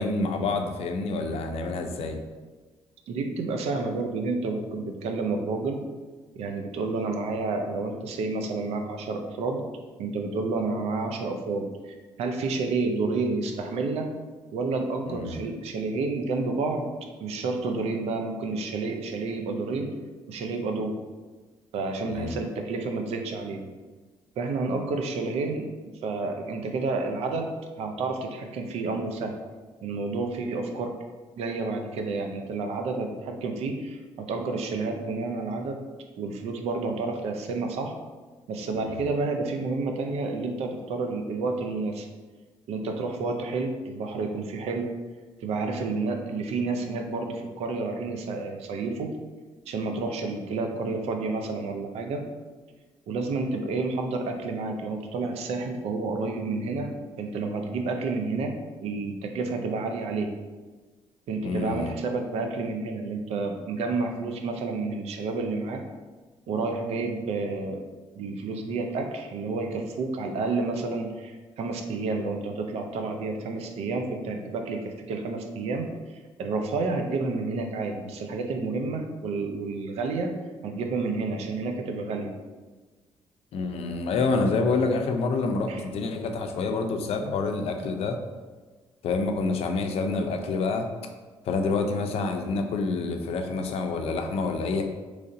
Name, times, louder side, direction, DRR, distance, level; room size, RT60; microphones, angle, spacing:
voice 1, 0.0-2.2 15.1-15.4 22.1-22.4 38.8-39.0 61.4-61.9 83.5-88.2 89.0-90.9 91.5-94.8, left 3 dB, 70° left, 5 dB, 0.5 m, -27 dB
voice 2, 3.1-5.8 6.4-9.6 10.0-14.1 14.5-16.9 17.2-19.9 20.3-21.0 21.7-23.7 24.4-25.7 26.0-27.5 27.8-29.4 29.8-30.9 31.4-35.8 36.2-38.0 38.5-42.1 42.7-44.9 45.4-49.1 49.7-52.2 53.1-56.9 57.2-58.6 58.8-60.3 61.3-65.8 66.5-67.8 68.2-80.3 80.6-82.3 85.7-85.9, right 3 dB, 75° right, 4 dB, 0.5 m, -30 dB
3.2 x 2.6 x 3.8 m, 1.3 s
cardioid pair, 75°, 11 cm